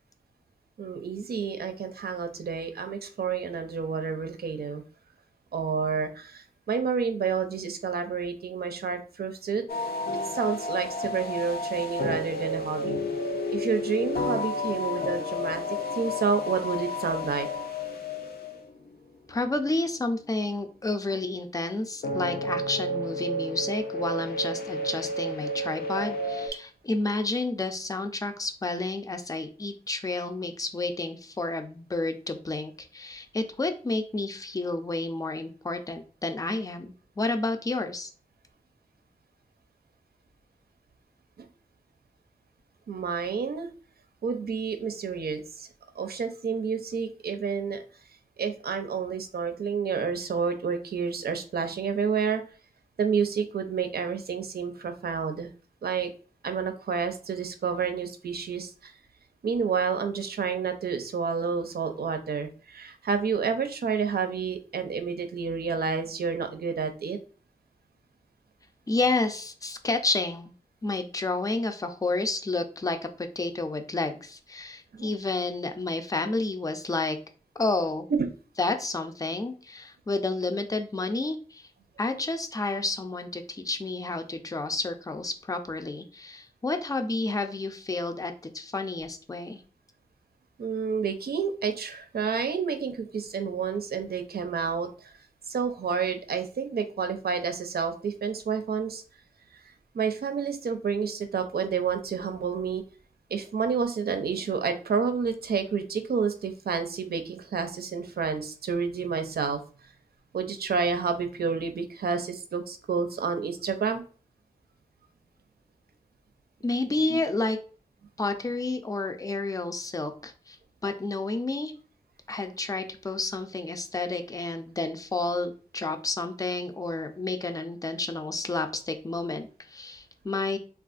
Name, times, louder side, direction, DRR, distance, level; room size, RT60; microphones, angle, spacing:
voice 1, 0.8-4.8 5.5-9.6 10.3-13.0 13.5-15.6 15.9-17.5 41.4-41.5 42.9-43.7 44.2-45.7 46.0-47.8 48.4-52.4 53.0-55.5 55.8-56.1 56.4-58.9 59.4-67.2 74.9-75.1 78.1-78.3 90.6-95.1 95.5-99.0 99.9-102.8 103.3-109.6 110.3-114.0 117.1-117.2, right 6 dB, 85° right, 8 dB, 0.5 m, -29 dB
sound 1, 9.7-18.9 22.0-26.5, left 1 dB, 85° left, 0.5 m, -31 dB
voice 2, 19.3-38.1 68.9-70.5 70.8-77.2 77.6-78.1 78.6-81.7 82.0-89.6 116.6-117.6 118.2-120.6 120.8-121.7 122.3-130.6, left 2 dB, 25° left, 6 dB, 0.4 m, -30 dB
3.5 x 2.4 x 2.4 m, 0.39 s
wide cardioid pair, 115°, 16 cm